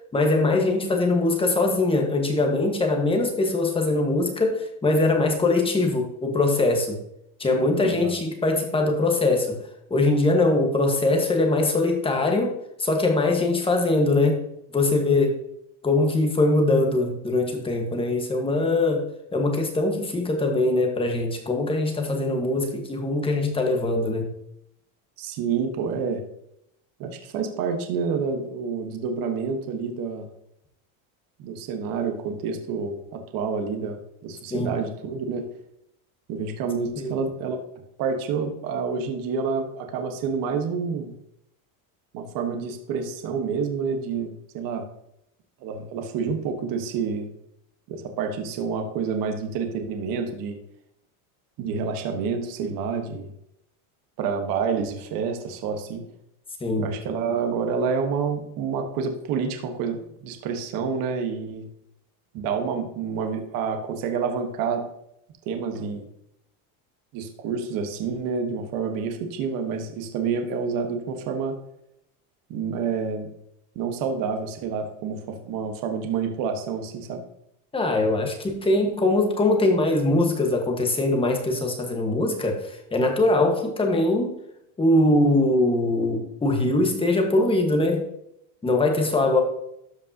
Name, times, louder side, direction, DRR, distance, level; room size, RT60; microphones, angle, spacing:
voice 1, 0.1-7.0 7.4-9.6 9.9-12.5 12.8-14.4 14.7-15.4 15.8-24.3 34.5-34.8 37.0-37.1 56.6-56.9 77.7-84.3 84.8-88.0 88.6-89.4, left 2 dB, 10° left, 2 dB, 1.3 m, -22 dB
voice 2, 7.8-8.1 25.2-26.2 27.0-30.3 31.4-35.5 36.3-37.6 38.0-41.1 42.1-44.8 45.6-47.3 47.9-50.6 51.6-53.3 54.2-56.0 56.8-61.6 62.3-64.8 65.5-66.0 67.1-71.5 72.5-73.3 73.7-77.2, right 5 dB, 50° right, 5 dB, 1.3 m, -28 dB
13.0 x 5.2 x 2.8 m, 0.77 s
supercardioid pair, 140°, 44 cm